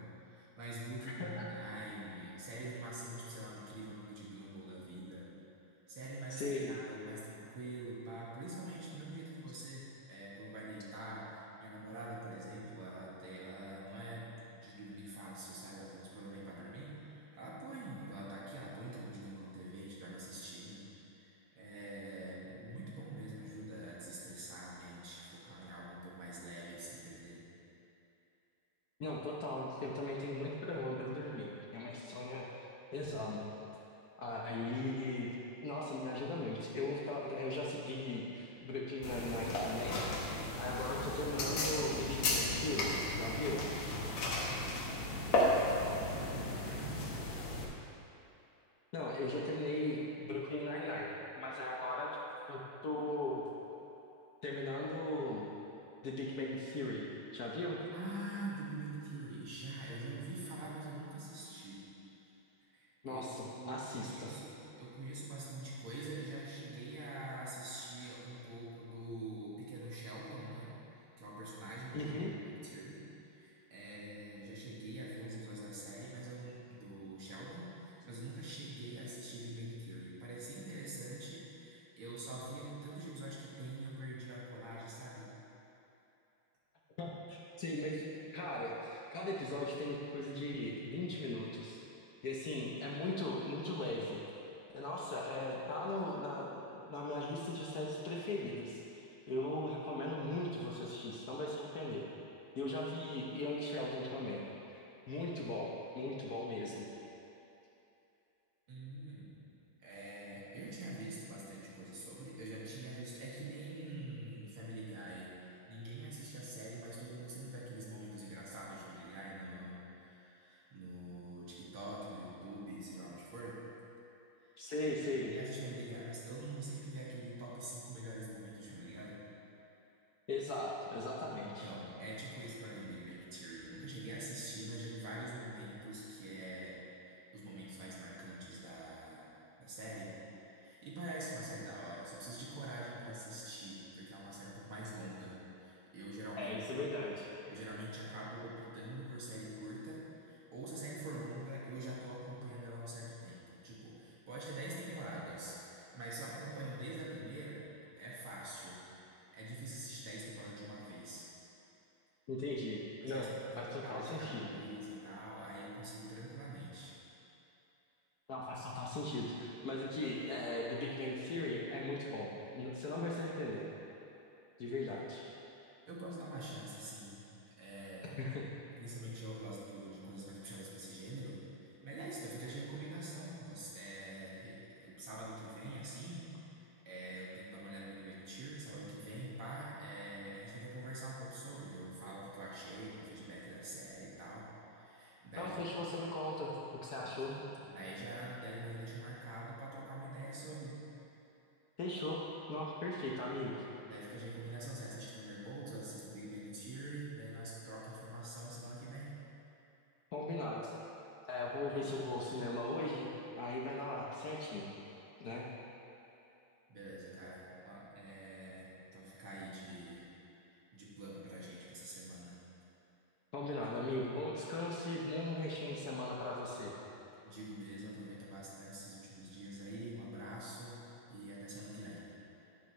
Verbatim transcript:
Mas nunca. Ai, série de animação, tipo, sei lá, um Incrível Mundo de Gumball da vida. Série mais Sei. sossegada, mais tranquilo, pá. Principalmente do mesmo jeito que você, é, quando vai deitar. Minha namorada, por exemplo, ela, tem, ela não é de dormir fácil, sabe? Ela tem uns problemas pra dormir. Ela põe, ela tá aqui, ela põe Incrível Mundo de Gumball na T V, a gente dorme assistindo. É muito bom mesmo, ajuda a desestressar a mente, focar em algo um pouco mais leve de se entender. Não, total. Eu também tenho muito problema para dormir. É uma insônia pesada. Aí, nossa, me ajuda muito. Eu, ta- eu já segui Brooklyn Nine-Nine também. Agora eu tô terminando Agents of Shield. Já viu? Não, eu já terminei Brooklyn Nine-Nine. Mas agora eu tô terminando The Big Bang Theory. Já viu? Ah, The Big Bang Theory. Já, eu já ouvi falar, mas eu nunca assisti. Nossa, Eu assista. conheço, eu conheço bastante coisa e já cheguei a assistir um pouco do Pequeno Sheldon, né? Que é um personagem de The Big Uhum. Bang Theory. É, já cheguei a ver uns episódios da série, mas eu não, do Sheldon, mas eu nunca cheguei a assistir Big Bang Theory. Parecia interessante, eu só via o tanto de episódio que tem e eu perdi a colagem, sabe? Sim, mas, cara, cada episódio tem coisa de vinte minutos. E assim, é muito, muito leve. Nossa, é, tá no- na, na minha lista de séries preferidas. Eu recomendo muito você assistir, você não vai se arrepender. Eu já vi Young Sheldon também. Muito bom, muito bom mesmo. Hum, é, eu já tinha visto bastante coisa sobre, eu já tinha visto, é que nem Family Guy, ninguém assiste a série, mas todo mundo sempre vê aqueles momentos engraçados de Family Guy no, no TikTok, no YouTube, sei lá onde for. Sei, Ninguém sei. assiste Family Guy, mas todo mundo sempre vê aquele top cinco melhores momentos de Family Guy. Exato, exatamente. Então, é tipo isso pra mim, Big Bang Theory. Eu nunca cheguei a assistir, mas já vi vários momentos que é os momentos mais marcantes da, da série. E parece uma série da hora, só preciso de coragem pra assistir, porque é uma série um pouco mais longa. Eu É, isso é geralmente, verdade. eu geralmente acabo optando por série curta, ou se a série for longa, eu já tô acompanhando ela há um certo tempo. Tipo, pode ter dez temporadas, mas se eu acompanho desde a primeira, é fácil. É difícil assistir dez temporadas de uma vez. Entendi. Se a Não, faz temporada total acaba de uma sentido. vez e tal, aí eu consigo tranquilamente. Não, faz total sentido. Mas aqui, é, The Big Bang Theory é muito bom. Você não vai se arrepender. De verdade. Eu posso dar uma chance, sim. É, principalmente eu gosto de coisas mais puxadas pra esse gênero. Mas é isso, fica de recomendação. É, sábado que vem, assim, é, eu tenho que dar uma olhada no Big Bang Theory, sábado que vem, pá, é, a gente vai conversar um pouco sobre. Eu falo o que eu achei, o feedback da série e tal. Então, Daí, fechou, você me conta o que você achou. daí já daí já deixa marcado pra trocar uma ideia sobre. Fechou. Nossa, perfeito, amigo. Daí fica de recomendação, você assiste Thunderbolts, eu assisto Big Bang Theory, daí nós troca informação semana que vem. Combinado. É, vou ver se eu vou ao cinema hoje. Aí vai lá, certinho, né? Beleza, cara. Ó, é, então fica aí de, de plano pra gente pra essa semana. Combinado, amigo. Bom descanso e bom restinho de semana pra você. Digo mesmo, aproveita bastante esses últimos dias aí. Um abraço e até semana que vem.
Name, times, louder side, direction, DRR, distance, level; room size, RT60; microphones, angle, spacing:
voice 1, 0.0-5.3 5.9-20.8 21.1-27.4 45.8-47.1 57.9-61.8 62.2-62.3 62.7-72.1 72.4-85.3 108.7-109.4 109.8-123.6 124.4-124.5 124.8-129.2 131.3-136.8 137.0-140.2 140.4-146.8 147.5-157.6 158.0-161.3 163.0-167.0 175.9-177.3 177.6-178.2 178.8-186.3 186.6-194.5 194.7-195.5 197.0-200.8 203.8-209.2 211.7-212.0 216.7-220.1 220.7-222.4 227.1-232.1, right 1 dB, 80° right, -6 dB, 2.6 m, -46 dB
voice 2, 6.3-6.8 29.0-32.5 32.9-33.5 34.2-35.3 35.6-40.0 40.6-43.6 48.9-52.2 52.5-53.4 54.4-55.5 56.0-57.8 63.0-64.3 71.9-72.3 87.0-88.0 88.3-91.8 92.2-94.2 94.7-102.0 102.6-106.9 124.6-125.3 130.3-131.7 146.4-147.3 162.3-164.5 168.3-173.6 174.6-175.3 178.0-178.4 195.4-196.5 196.8-197.4 201.8-202.2 202.5-203.7 210.1-210.8 211.3-213.1 213.4-214.7 215.2-215.5 223.3-226.7, left 2 dB, 60° left, -3 dB, 1.1 m, -39 dB
sound 1, 39.0-47.6, left 2 dB, 85° left, 2.0 m, -35 dB
10.0 x 9.9 x 3.1 m, 2.9 s
omnidirectional pair, 2.4 m